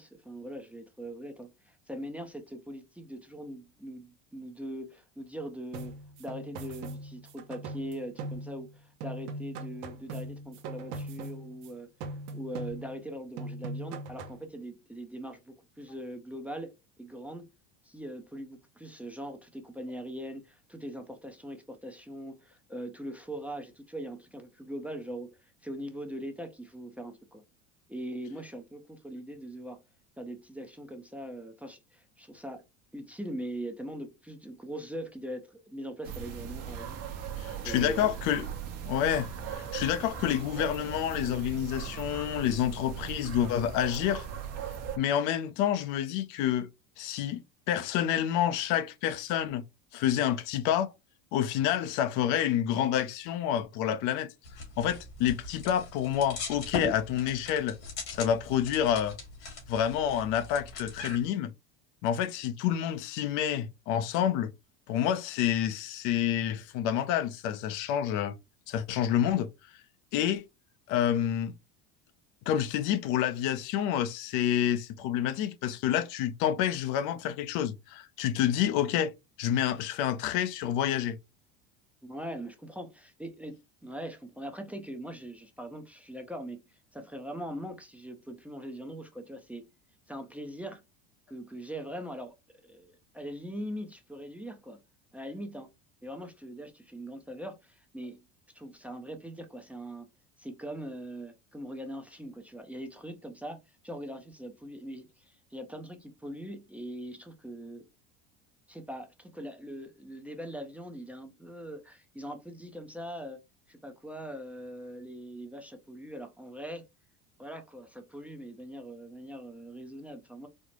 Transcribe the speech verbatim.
enfin voilà, je vais être vrai, attends, ça m'énerve cette politique de toujours nous, nous, nous, de, nous dire de d'arrêter d'utiliser trop de papier, euh, trucs comme ça, ou d'arrêter de, de d'arrêter de prendre trop la voiture, ou, euh, ou euh, d'arrêter par exemple de manger de la viande, alors qu'en fait il y a des, des démarches beaucoup plus euh, globales et grandes qui euh, polluent beaucoup plus, genre toutes les compagnies aériennes, toutes les importations, exportations, euh, tout le forage et tout, tu vois, il y a un truc un peu plus global, genre c'est au niveau de l'État qu'il faut faire un truc, quoi. Et moi je suis un peu contre l'idée de devoir faire des petites actions comme ça, enfin euh, je, je trouve ça utile, mais il y a tellement de plus de grosses œuvres qui doivent être mises en place par les gouvernements. Je suis d'accord que ouais, je suis d'accord que les gouvernements, les organisations, les entreprises doivent agir, mais en même temps je me dis que si personnellement chaque personne faisait un petit pas, au final ça ferait une grande action pour la planète. En fait, les petits pas pour moi, ok, à ton échelle, ça va produire euh, vraiment un impact très minime, mais en fait si tout le monde s'y met ensemble, pour moi c'est c'est fondamental, ça, ça change ça change le monde. Et euh, comme je t'ai dit, pour l'aviation, c'est c'est problématique parce que là, tu t'empêches vraiment de faire quelque chose. Tu te dis, ok, je mets un, je fais un trait sur voyager. Ouais, mais je comprends. Et, et, ouais, je comprends. Mais après, tu sais que moi, je, je, par exemple, je suis d'accord, mais ça ferait vraiment un manque si je pouvais plus manger de viande rouge, quoi. Tu vois, c'est c'est un plaisir que, que j'ai vraiment. Alors, euh, à la limite, je peux réduire, quoi. À la limite, hein. Et vraiment, je te, là, je te fais une grande faveur, mais je trouve que c'est un vrai plaisir, quoi. C'est un c'est comme, euh, comme regarder un film, quoi, tu vois. Il y a des trucs comme ça, tu vois, regarder un film, ça va polluer, mais il y a plein de trucs qui polluent, et je trouve que, je sais pas, je trouve que la, le, le débat de la viande, il est un peu, ils ont un peu dit comme ça, euh, je sais pas quoi, euh, les, les vaches, ça pollue, alors en vrai, voilà, quoi, ça pollue, mais de manière, euh, manière euh, raisonnable, enfin, moi,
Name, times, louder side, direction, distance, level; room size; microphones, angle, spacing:
voice 1, 0.0-11.9 12.3-17.5 17.8-27.4 27.9-29.8 30.2-32.6 32.9-37.0 37.6-38.1 70.1-70.4 82.0-89.7 90.1-90.8 91.3-92.3 92.6-94.8 95.1-95.7 96.0-98.2 98.5-100.1 100.4-107.8 108.7-113.4 113.7-116.8 117.4-120.5, right 1 dB, 5° right, 0.6 m, -41 dB
Percussion Drum Loop, 5.7-8.7 9.0-11.7 12.0-13.1 13.4-14.5, right 2 dB, 75° right, 1.0 m, -40 dB
sound 1, 36.0-45.0, right 8 dB, 45° right, 1.0 m, -38 dB
voice 2, 37.4-38.5 38.9-44.3 45.0-46.7 47.0-49.6 49.9-50.9 51.3-54.3 54.8-57.8 58.1-59.2 59.7-61.5 62.0-64.5 64.9-68.4 68.7-69.5 70.1-70.4 70.9-71.5 72.5-79.1 79.4-81.2, left 10 dB, 60° left, 0.6 m, -28 dB
sound 2, 54.4-61.3, left 4 dB, 90° left, 2.1 m, -40 dB
4.2 x 2.0 x 2.9 m
supercardioid pair, 115°, 34 cm